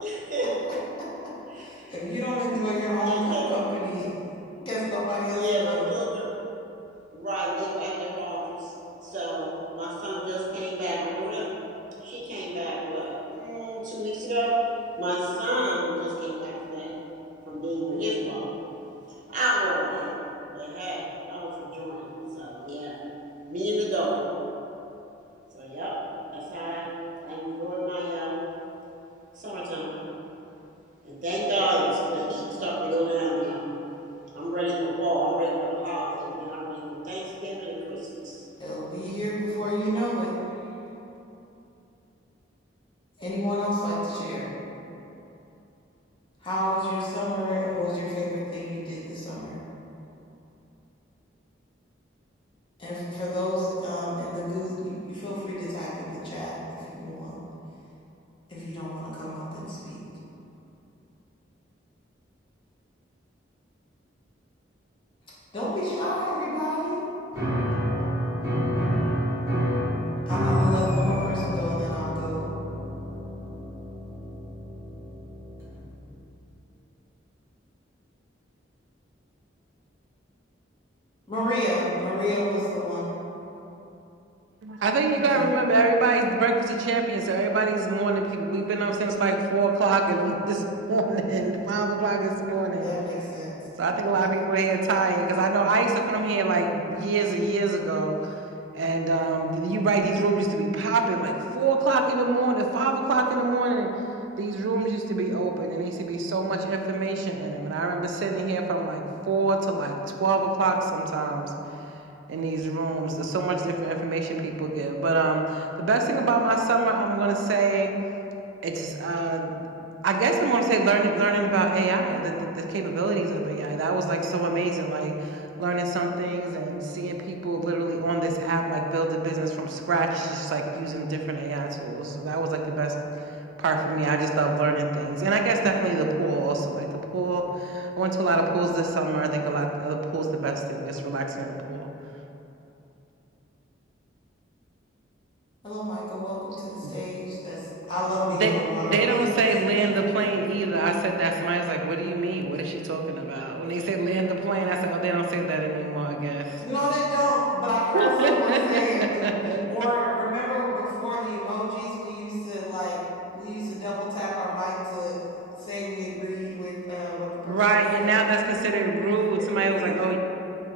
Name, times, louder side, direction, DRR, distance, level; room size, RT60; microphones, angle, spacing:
voice 1, 0.0-0.5 1.5-1.9 3.1-3.4 5.3-6.2 7.1-8.7 9.0-11.5 12.0-14.5 15.0-17.0 17.4-18.6 19.3-20.2 20.5-23.0 23.5-24.3 25.5-25.9 26.3-26.9 27.2-28.4 29.3-30.0 31.0-33.7 34.3-38.5, right 1 dB, 45° right, -4 dB, 0.7 m, -30 dB
voice 2, 1.0-4.1 4.6-5.9 38.6-40.3 43.2-44.5 46.4-49.6 52.8-57.4 58.5-60.0 65.5-67.0 70.3-72.5 81.3-83.1 85.2-85.4 92.8-93.6 145.6-149.5 149.9-150.3 156.6-159.2 159.7-163.0 163.3-165.3 165.6-168.2 169.4-169.9, equal, 25° left, -8 dB, 0.8 m, -29 dB
Piano, 67.3-75.8, equal, 15° right, 1.0 m, -28 dB
voice 3, 84.6-92.9 93.8-98.4 98.7-103.9 104.4-111.5 112.3-117.9 118.6-119.5 120.0-133.2 133.6-141.9 146.8-146.9 148.3-148.5 148.8-156.6 157.9-159.7 167.5-170.2, right 3 dB, 75° right, 4 dB, 0.3 m, -25 dB
3.6 x 2.8 x 3.6 m, 2.9 s
head